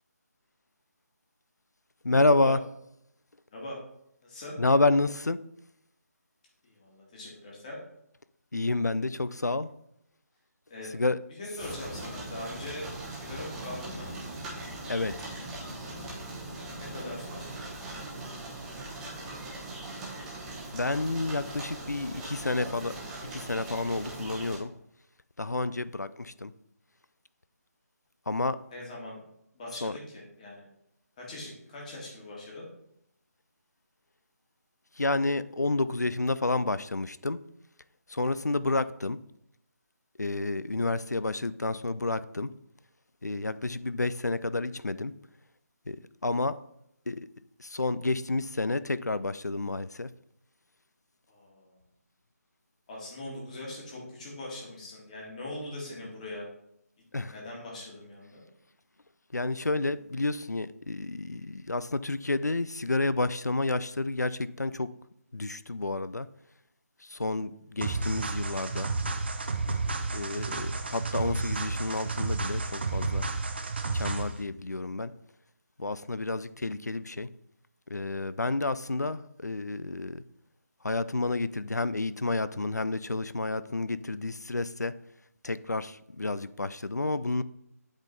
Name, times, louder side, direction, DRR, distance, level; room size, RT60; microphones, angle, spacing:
voice 1, 2.0-2.6 4.6-5.4 8.5-9.7 10.8-11.2 14.9-15.3 19.2-19.3 20.7-22.9 23.3-24.7 25.4-26.5 28.3-28.6 29.7-30.0 35.0-37.4 38.1-39.2 40.2-42.5 43.2-45.1 45.9-46.0 46.2-46.6 47.1-47.3 47.6-50.1 57.1-57.4 59.3-64.9 65.3-66.3 67.0-68.9 70.1-73.3 73.9-75.1 75.8-77.3 77.9-80.2 80.8-84.9 85.4-87.4, left 2 dB, 85° left, 15 dB, 0.4 m, -30 dB
voice 2, 4.2-4.6 6.6-7.8 10.7-11.0 11.4-14.1 16.7-17.8 28.7-29.2 29.5-30.6 31.2-32.6 51.3-51.8 52.9-56.5 57.2-58.5 76.2-76.3, left 1 dB, 25° left, -4 dB, 1.9 m, -41 dB
sound 1, 11.6-24.6, right 2 dB, 5° right, 0.9 m, -40 dB
sound 2, 67.8-74.4, right 3 dB, 40° right, 0.6 m, -31 dB
7.9 x 3.9 x 4.0 m, 0.77 s
figure-of-eight pair, 155°, 9 cm